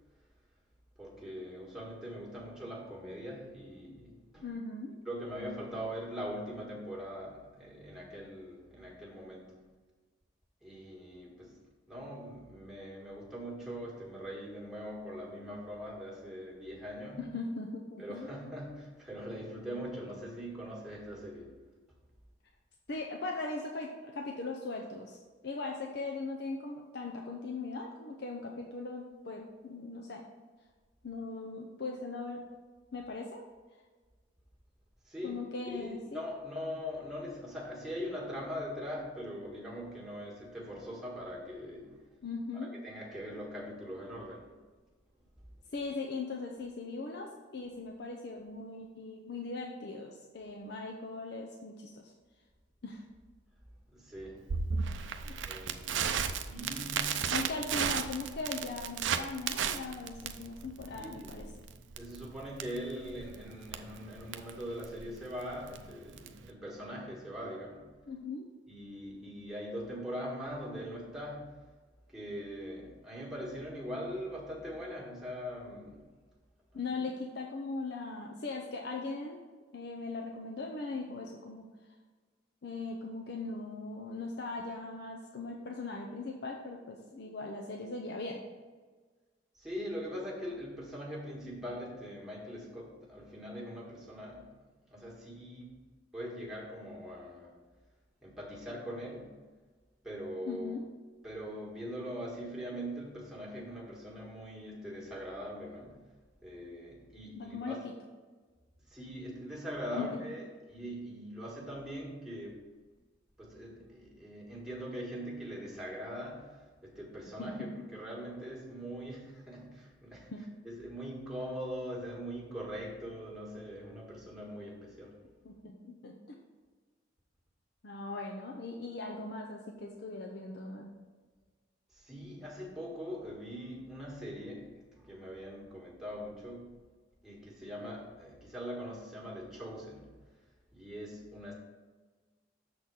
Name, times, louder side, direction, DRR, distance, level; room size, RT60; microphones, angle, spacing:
voice 1, 1.0-4.5 5.0-9.7 10.6-11.6 11.9-17.2 18.0-21.6 35.0-42.0 42.5-44.5 53.9-54.5 55.4-57.5 60.9-61.4 61.9-67.9 68.7-71.6 72.1-76.1 89.6-94.5 94.9-95.9 96.1-97.6 98.2-99.5 100.0-100.8 101.2-106.0 106.4-107.8 108.9-112.7 113.4-120.3 120.6-125.2 131.9-136.8 137.2-140.1 140.7-141.5, equal, 5° right, -5 dB, 1.5 m, -42 dB
voice 2, 4.4-4.9 17.2-18.3 22.9-25.2 25.4-30.2 31.0-32.4 32.9-33.4 35.2-36.2 42.2-42.7 45.7-52.1 52.8-53.0 55.3-55.4 57.3-61.6 68.1-68.5 76.7-79.4 79.7-81.7 82.6-88.4 100.5-100.8 107.3-107.9 110.0-110.1 117.4-117.8 120.3-120.5 125.4-126.4 127.8-130.9, left 3 dB, 60° left, 1 dB, 0.6 m, -39 dB
Crackle, 54.5-66.5, right 7 dB, 80° right, 0.5 m, -35 dB
6.9 x 4.1 x 6.2 m, 1.4 s
head